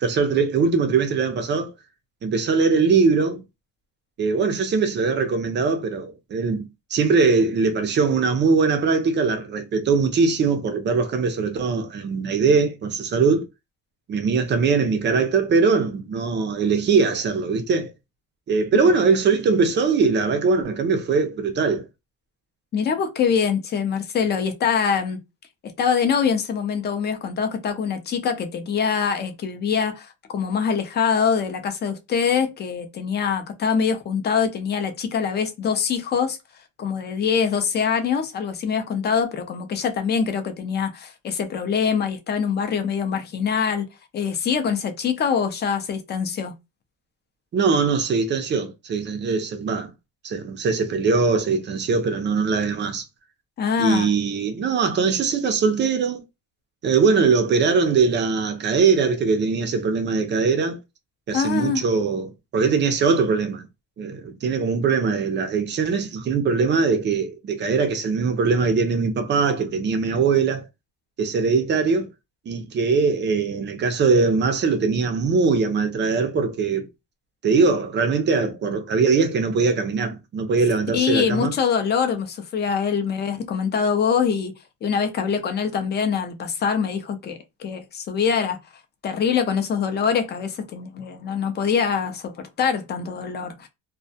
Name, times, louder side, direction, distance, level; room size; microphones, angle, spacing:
voice 1, 0.0-1.7 2.2-3.4 4.2-13.5 14.1-17.9 18.5-21.9 47.5-49.9 50.2-53.0 53.8-56.2 56.8-60.8 61.3-63.7 64.0-70.7 71.2-72.1 72.5-76.9 77.4-81.5, right 4 dB, 30° right, 0.5 m, -21 dB
voice 2, 22.7-25.2 25.6-36.4 36.8-43.9 44.1-46.5 53.6-54.1 61.3-61.8 80.9-84.5 84.8-88.6 89.0-93.7, left 6 dB, 30° left, 0.4 m, -24 dB
2.2 x 2.1 x 2.6 m
cardioid pair, 125°, 38 cm